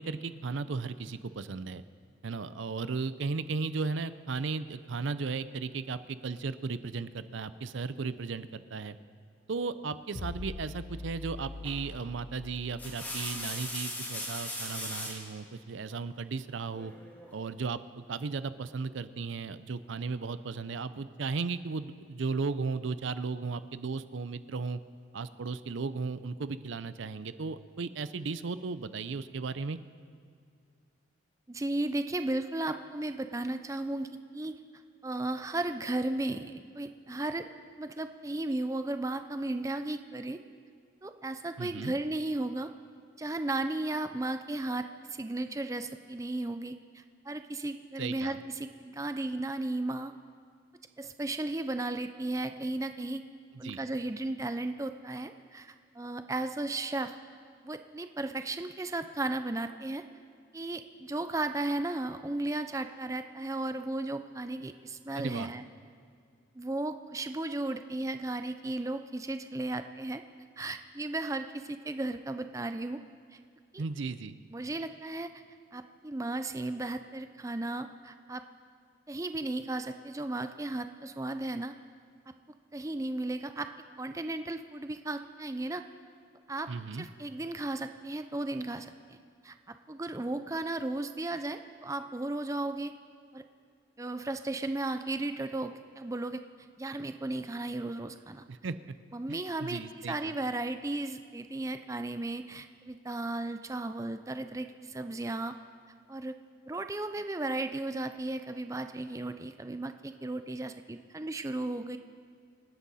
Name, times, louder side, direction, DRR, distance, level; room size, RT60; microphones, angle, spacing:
voice 1, 0.0-1.8 2.2-9.0 9.5-16.9 17.3-17.8 18.1-24.8 25.1-29.8 41.6-41.9 48.0-48.4 53.6-53.8 65.1-65.5 73.8-74.4 86.7-87.1 98.5-98.7 99.3-100.3, right 4 dB, 75° right, 14 dB, 0.5 m, -35 dB
sound 1, 10.1-13.5, left 3 dB, 40° left, 0.4 m, -43 dB
sound 2, 11.6-11.9 12.6-15.3 16.7-17.4, left 1 dB, 10° left, 2.1 m, -38 dB
voice 2, 31.5-34.5 35.0-37.5 37.8-40.4 41.0-42.7 43.2-50.1 51.0-53.2 53.6-57.1 57.6-60.0 60.5-65.6 66.6-70.2 70.6-73.0 73.3-73.4 73.7-73.8 74.5-75.4 75.7-78.4 79.1-81.7 82.7-83.7 84.0-85.8 86.5-86.7 87.0-89.2 89.4-92.9 93.3-93.4 94.0-96.4 96.8-98.4 99.1-105.5 106.1-106.4 106.7-112.0, right 2 dB, 15° right, 9 dB, 0.4 m, -35 dB
27.0 x 9.9 x 4.2 m, 2.2 s
head